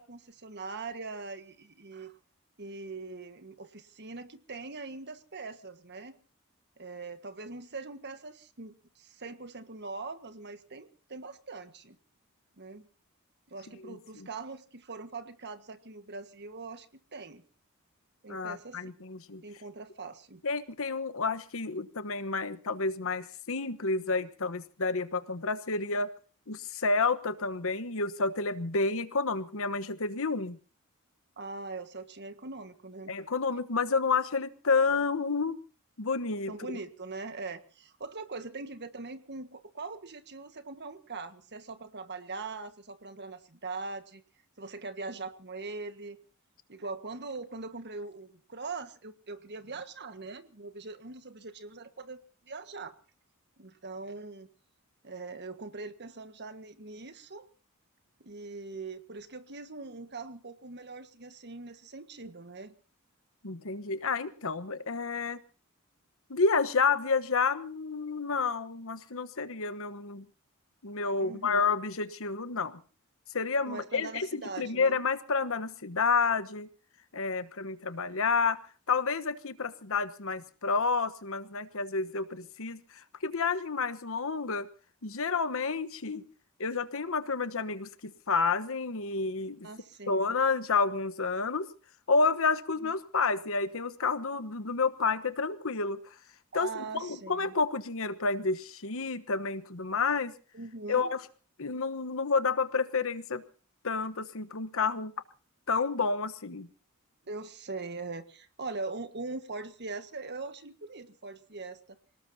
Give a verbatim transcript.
concessionária e, e, e oficina que tem ainda as peças, né? É, talvez não sejam peças cem por cento novas, mas tem, tem bastante, né? Eu acho que para os carros que foram fabricados aqui no Brasil, eu acho que tem. Tem ah, peças ah, que encontra fácil. Tem, tem um, eu acho que também mais, talvez mais simples, aí, que talvez daria para comprar, seria o Celta também, e o Celta ele é bem econômico. Minha mãe já teve um. Ah, é, o Celtinha é econômico, né? É econômico, mas eu não acho ele tão bonito. Tão bonito, né? É. Outra coisa, tem que ver também com qual o objetivo você comprar um carro. Se é só para trabalhar, se é só para andar na cidade, se você quer viajar com ele. Igual quando, quando eu comprei o, o Cross, eu, eu queria viajar, né? Um dos objetivos era poder viajar. Então, é, eu comprei ele pensando já nisso. E por isso que eu quis um, um carro um pouco melhorzinho assim, nesse sentido, né? Entendi. Ah, então, é... viajar, viajar... Não, acho que não seria meu, meu uhum. maior objetivo, não. Seria esse, esse cidade, primeiro, né? É mais para andar na cidade, é, para mim trabalhar. Talvez aqui para cidades mais próximas, né? Que às vezes eu preciso. Porque viagem mais longa, geralmente, eu já tenho uma turma de amigos que fazem e ah, funciona já há alguns anos. Ou eu viajo com os meus pais, e aí tem os carros do, do, do meu pai, que é tranquilo. Então, assim, ah, como, como é pouco dinheiro para investir também e tudo mais, uhum. eu acho que não, não vou dar para preferência tanto assim para um carro tão bom assim. Eu sei, é. Olha, um, um Ford Fiesta, eu acho ele bonito, o Ford Fiesta.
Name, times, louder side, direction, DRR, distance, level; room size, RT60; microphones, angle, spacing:
voice 1, 0.0-2.1 2.6-6.2 6.8-12.0 12.6-12.9 13.5-16.9 17.1-17.4 18.2-18.9 19.4-20.4 31.4-33.1 36.5-44.2 44.6-46.2 46.7-52.9 53.6-54.5 55.0-57.5 58.2-62.7 71.2-71.6 73.6-75.0 89.6-90.3 92.8-92.9 96.5-97.5 100.5-101.1 107.3-111.8, right 3 dB, 50° right, 9 dB, 1.6 m, -42 dB
voice 2, 13.8-14.3 18.3-19.4 20.4-26.1 26.5-30.6 33.1-35.6 36.0-36.5 63.4-65.4 66.3-70.2 70.8-72.8 73.3-76.7 77.1-78.6 78.9-84.7 85.0-86.2 86.6-89.7 90.1-91.7 92.1-96.0 96.5-100.3 100.9-101.2 101.6-103.4 103.8-105.1 105.7-106.7, left 4 dB, 65° left, 12 dB, 1.2 m, -30 dB
27.0 x 18.5 x 2.8 m, 0.38 s
head